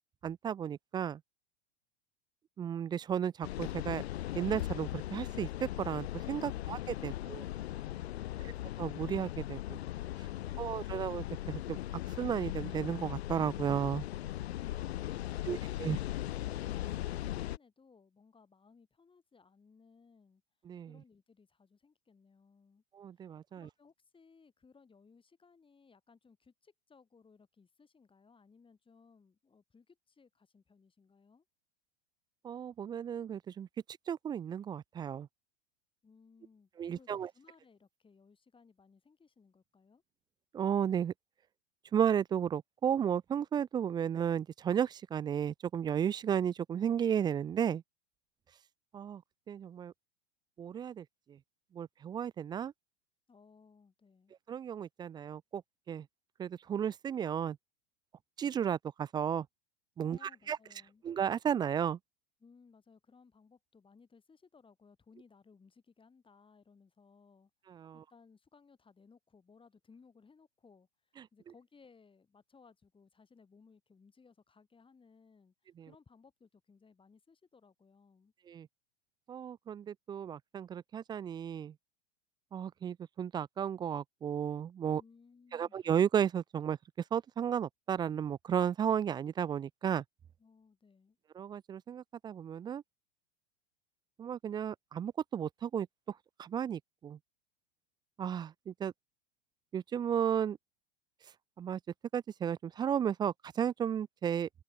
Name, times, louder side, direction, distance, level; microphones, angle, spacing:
voice 1, 0.2-1.2 2.6-4.0 4.4-7.4 8.8-9.8 10.6-11.8 12.2-14.1 15.4-16.0 20.7-21.0 22.9-23.7 32.4-33.7 34.1-35.3 36.8-37.3 40.5-41.1 41.9-47.8 48.9-49.2 49.5-49.9 50.6-51.4 51.7-52.7 54.5-55.6 55.9-56.1 56.4-57.6 58.4-59.5 60.0-60.6 61.0-62.0 67.7-68.0 71.2-71.3 75.8-75.9 78.5-78.7 79.3-81.7 82.5-85.0 85.5-86.8 87.1-90.0 91.4-92.8 94.2-95.9 96.4-97.2 98.2-98.9 99.7-100.6 101.6-101.8 102.1-104.5, right 8 dB, 15° right, 0.4 m, -34 dB
sound 1, 3.4-17.6, left 14 dB, 65° left, 0.8 m, -39 dB
voice 2, 14.2-20.4 20.8-22.8 23.5-31.4 36.0-40.0 53.3-54.3 60.0-61.0 62.4-67.5 67.9-70.9 71.3-75.5 75.8-78.3 85.0-85.8 90.4-91.2, left 5 dB, 15° left, 4.3 m, -63 dB
figure-of-eight pair, 90°, 34 cm